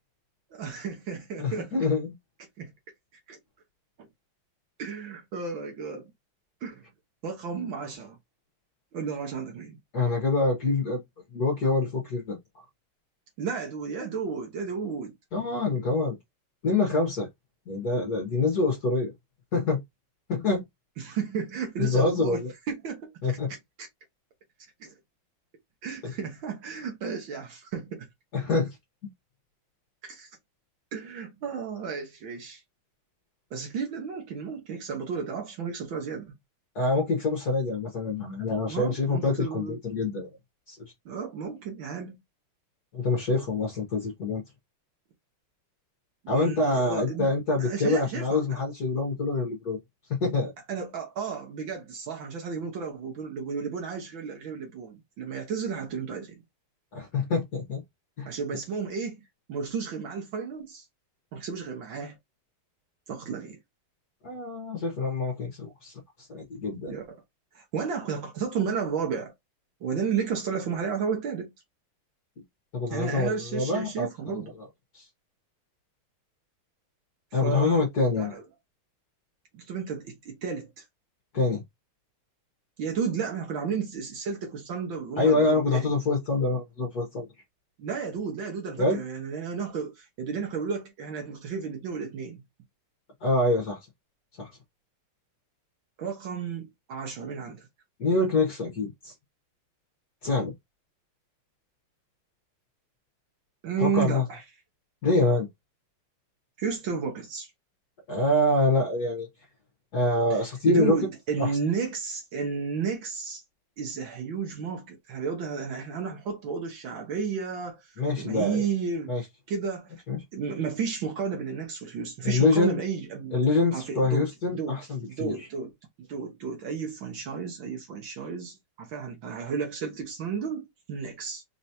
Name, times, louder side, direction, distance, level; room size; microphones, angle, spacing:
voice 1, 0.5-1.7 2.6-2.7 3.3-3.4 4.8-6.0 6.6-6.8 7.2-8.2 8.9-9.8 13.4-15.1 21.0-22.4 22.7-23.4 23.8-23.9 24.8-24.9 25.8-28.1 30.0-30.3 30.9-32.6 33.5-36.3 38.7-39.8 41.0-42.2 46.2-47.3 47.6-48.6 50.7-56.4 58.2-59.2 59.5-60.8 61.3-62.2 63.1-63.6 66.9-67.2 67.5-69.3 69.8-71.5 72.9-74.5 77.4-77.9 78.2-78.4 79.5-80.8 82.8-86.0 87.8-92.4 96.0-97.7 103.6-104.4 106.6-107.5 110.3-110.4 110.7-113.4 113.8-119.1 119.5-119.9 120.3-123.4 123.7-124.8 125.1-125.7 126.0-131.4, right 6 dB, 65° right, 1.8 m, -33 dB
voice 2, 1.4-2.1 9.9-11.0 11.3-12.4 15.3-16.2 16.6-17.3 17.7-19.1 19.5-19.8 20.3-20.6 21.8-22.5 23.2-23.5 26.0-26.1 28.3-28.7 36.7-40.3 40.7-40.8 42.9-44.4 46.3-49.8 50.1-50.5 56.9-57.8 58.2-58.3 64.2-66.9 72.7-74.1 74.9-75.1 77.3-78.4 81.3-81.6 85.2-87.3 88.8-89.0 93.2-93.8 94.4-94.5 98.0-99.1 100.2-100.5 103.8-104.2 105.0-105.5 108.1-109.3 109.9-110.9 111.4-111.6 118.0-118.6 119.1-119.2 120.1-120.2 122.2-122.8 123.3-125.5, left 3 dB, 50° left, 1.7 m, -25 dB
4.6 x 3.0 x 2.7 m
omnidirectional pair, 2.4 m